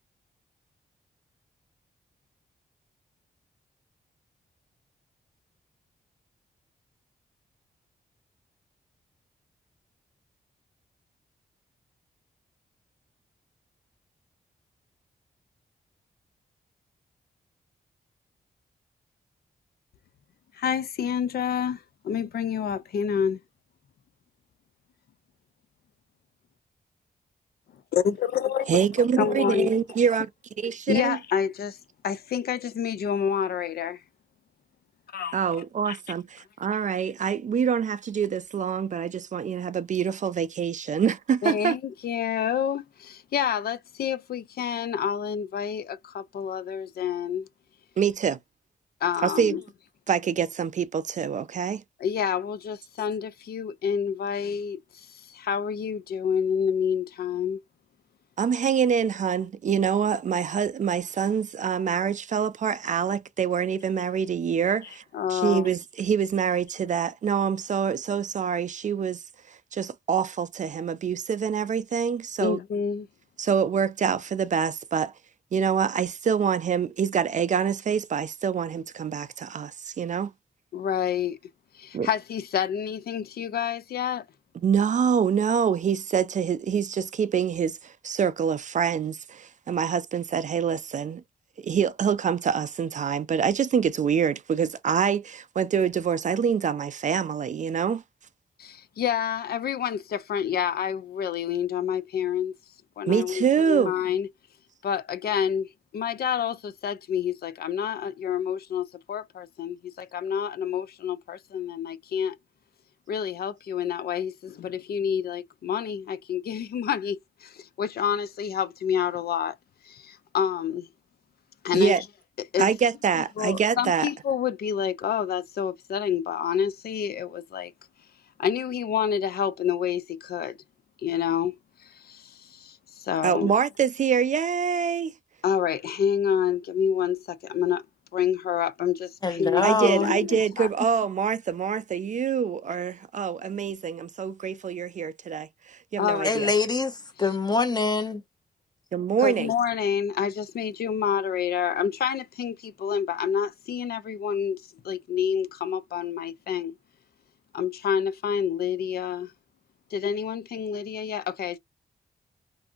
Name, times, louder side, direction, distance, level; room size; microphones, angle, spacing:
voice 1, 20.5-23.4 27.9-28.9 29.2-29.7 30.9-31.8 32.0-34.0 35.1-35.4 35.9-36.0 41.4-47.5 49.0-49.6 52.0-57.6 65.1-65.7 72.4-73.1 80.7-81.4 81.7-84.3 98.6-102.5 103.0-104.3 104.8-112.4 113.1-119.6 119.8-120.9 121.6-122.0 122.5-122.7 123.1-127.7 128.4-130.6 131.0-131.6 131.8-133.5 135.4-137.8 138.1-140.7 146.0-146.3 149.2-154.6 154.8-156.8 157.5-159.3 159.9-161.6, left 8 dB, 70° left, 0.4 m, -28 dB
voice 2, 28.7-30.3 30.6-31.2 35.3-41.8 48.0-48.4 49.2-49.6 50.1-51.8 58.4-65.0 65.3-72.6 73.4-75.1 75.5-80.3 81.9-82.1 84.6-91.2 91.6-98.0 103.0-103.9 121.7-122.0 122.6-124.1 133.2-135.1 139.6-146.5 148.9-149.5, right 7 dB, 50° right, 0.4 m, -25 dB
voice 3, 139.2-140.1 146.2-148.2, left 3 dB, 25° left, 0.8 m, -24 dB
2.6 x 2.6 x 2.4 m
cardioid pair, 65°, 17 cm